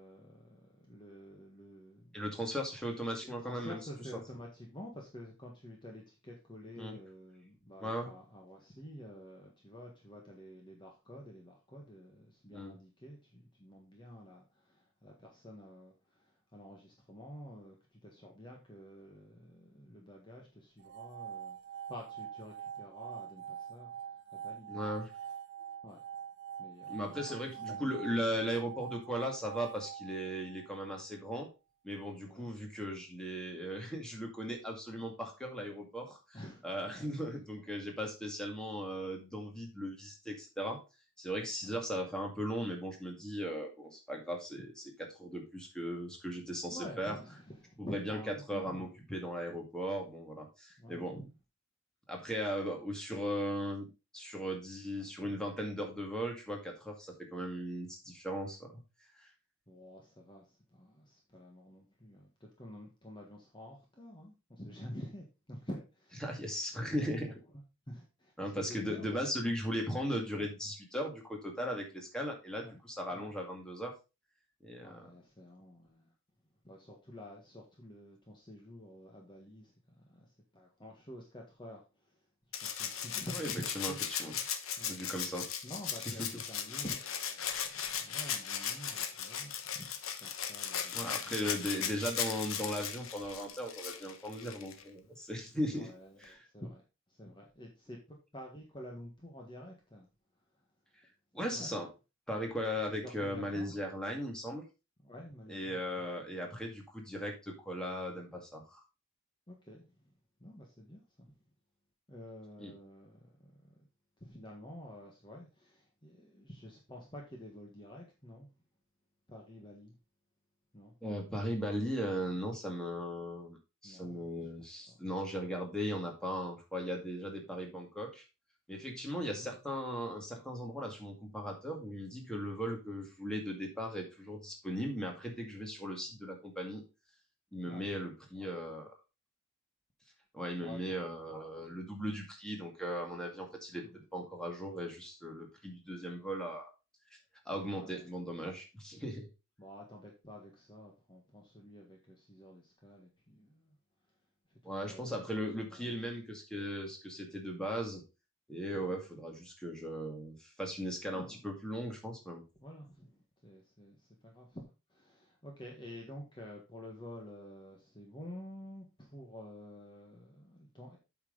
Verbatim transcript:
le, le, Et le transfert se fait le automatiquement quand même, même transfert si se tu fait sors. automatiquement parce que quand tu as l'étiquette collée Hmm. euh, Ouais, ouais. bah, à, à Roissy, euh, tu vois, tu vois, tu as les, les barcodes et les barcodes, euh, c'est bien Hmm. indiqué. Tu, tu demandes bien à la, à la personne euh, à l'enregistrement euh, que tu t'assures bien que le bagage te suivra. euh, Enfin, tu, tu récupéreras à Denpasar à Bali. Ouais. Ouais. Mais euh, Mais il n'y a après, c'est pas vrai que du coup, le- systématiquement. la- l'aéroport de Kuala, ça va parce qu'il est, il est quand même assez grand. Mais bon, du coup, Ouais. vu que je l'ai, euh, je le connais absolument par cœur, l'aéroport, euh, donc euh, j'ai pas spécialement euh, d'envie de le visiter, et cetera. C'est vrai que six heures, ça va faire un peu long, mais bon, je me dis, euh, bon, c'est pas grave, c'est, c'est quatre heures de plus que ce que j'étais censé Ouais, faire. Je trouverais bien en même quatre heures à temps, m'occuper dans l'aéroport. Bon, voilà. Mais ouais. bon, après, euh, au- sur, euh, sur, euh, dix sur une vingtaine d'heures de vol, tu vois, quatre heures, ça fait quand même une petite différence. Bon, ça va, c'est pas, c'est pas la mort non plus, hein. Peut-être que mon- ton avion sera en retard, hein, on sait jamais. Donc, euh, Ah, yes. bon, il Hein, faut parce que de, de base, détenir. celui que je voulais prendre durait dix-huit heures, du coup, au total, avec l'escale. Et là, du Ouais, coup, ça ouais. rallonge à vingt-deux heures. Et, euh, Ouais, c'est vraiment, ouais. Ouais, surtout la, surtout le, ton séjour euh, à Bali, c'est pas, c'est pas grand-chose, quatre heures. Je pense que si tu oui, fais, effectivement, effectivement. ouais. Vu comme ça. Non, bah tu achètes un billet, euh, ouais, en bonne nuit, et puis voilà, quoi. Tu t'installes euh, Ouais, après, euh, dé- tranquillement. déjà, dans, dans l'avion, pendant vingt heures, j'aurais bien le temps de lire. Donc, euh, c'est... Ouais, c'est vrai, c'est vrai. Et c'est P- Paris-Kuala Lumpur en direct? Ouais, c'est Ouais. ça. Paris, quoi, Ça avec dure euh, combien de temps? Malaysia Airlines, il me semble. Ouais, Et, Malaisie, ouais. euh, et après, du coup, direct Kuala Denpasar. Ok. Non, bah c'est bien ça. Mm. Euh, Finalement, euh, c'est vrai. Et je ne pense pas qu'il y ait des vols directs, non? Paris-Bali, non? Euh, Paris-Bali, euh, non, ça me, ça Non, je me, pense pas. non, j'ai regardé, il y en a pas un. Je crois il y a déjà des Paris-Bangkok. Mais effectivement, il y a Mhm. certains, certains endroits là sur mon comparateur où il me dit que le vol que je voulais de départ est toujours disponible. Mais après, dès que je vais sur le site de la compagnie, il me Ah, met le prix, ouais. euh, ouais, il me Ouais, met bon. euh, le double du prix. Donc, euh, à mon avis, en fait, il est peut-être pas encore à jour et juste euh, le prix du deuxième vol a, a augmenté. Ouais. Bon, dommage. Bon, t'embête pas avec ça. Prends, prends celui avec euh, six heures d'escale et puis euh, fais-toi Ouais, je pense plaisir, après le, le prix est le franchement. même que ce que ce que c'était de base. Et euh, Ouais. ouais, faudra juste que je fasse une escale un petit Ouais, peu plus longue, je pense. Mais bon. voilà. C'est c'est- c'est pas grave ça. Ok, et donc euh, pour le vol, euh, c'est bon. Pour euh, ton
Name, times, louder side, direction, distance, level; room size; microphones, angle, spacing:
voice 1, 0.0-2.2 3.2-21.6 21.9-24.7 25.8-26.0 26.6-28.5 32.3-32.5 36.3-37.1 41.6-41.8 46.7-48.9 50.8-51.3 54.9-55.4 59.7-66.2 67.0-67.4 67.9-69.3 70.4-70.5 72.6-72.8 73.1-73.3 74.8-76.1 76.6-82.2 82.6-84.0 84.8-85.0 85.6-89.8 90.2-91.5 95.8-96.8 97.1-100.1 101.5-101.8 102.9-103.7 105.0-106.1 109.5-110.1 110.4-111.3 112.1-113.8 114.2-118.5 119.3-119.9 120.7-121.0 123.8-124.5 124.9-125.0 129.2-129.5 137.7-137.9 140.6-141.9 143.8-144.1 147.7-148.2 149.6-153.8 154.5-155.2 155.7-156.0 158.7-159.0 161.1-161.4 162.6-171.0, left 1 dB, 25° left, 1.5 m, -50 dB
voice 2, 2.1-3.8 6.8-7.0 7.8-8.1 12.5-12.7 24.7-25.1 26.9-31.5 31.8-36.4 36.6-40.8 41.2-44.7 45.0-47.1 47.8-51.2 52.1-53.9 54.1-58.8 59.2-59.3 66.2-67.3 68.4-73.9 74.6-75.1 83.3-83.5 83.8-84.3 84.9-85.4 86.2-86.3 90.9-95.9 96.2-96.4 101.3-101.9 102.3-104.6 105.5-108.8 112.6-112.7 121.0-123.6 123.8-128.2 128.7-136.8 137.5-138.9 140.3-143.8 144.1-146.7 147.5-149.3 154.6-158.0 158.5-162.4, equal, 5° left, 2.1 m, -38 dB
sound 1, 20.8-31.0, right 9 dB, 55° right, 0.4 m, -45 dB
Rattle (instrument), 82.5-94.8 96.2-96.3, left 8 dB, 80° left, 1.1 m, -38 dB
8.3 x 5.9 x 3.9 m
head